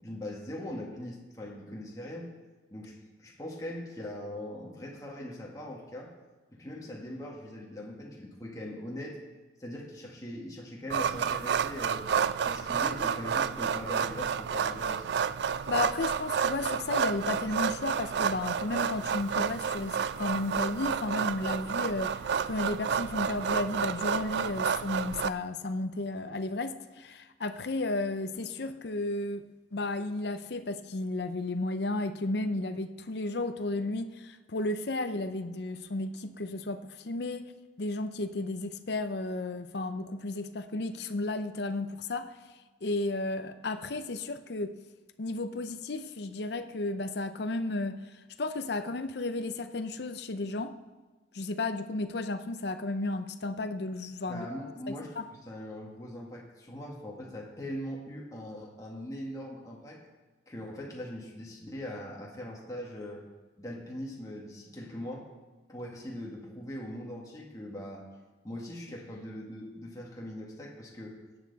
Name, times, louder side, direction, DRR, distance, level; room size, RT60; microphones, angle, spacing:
voice 1, 0.0-2.3 2.7-6.1 6.5-9.2 9.6-12.0 12.4-15.0 54.2-55.2 55.4-60.0 60.5-63.2 63.6-65.3 65.7-68.1 68.4-71.2, left 1 dB, 20° left, -3 dB, 1.8 m, -41 dB
sound 1, 10.9-25.3, right 7 dB, 65° right, 0.3 m, -30 dB
voice 2, 15.7-29.5 29.7-37.5 37.8-42.3 42.8-44.8 45.2-48.0 48.4-50.7 51.3-54.5 54.9-55.2, left 2 dB, 60° left, 9 dB, 0.6 m, -33 dB
16.5 x 8.8 x 4.1 m, 1.3 s
head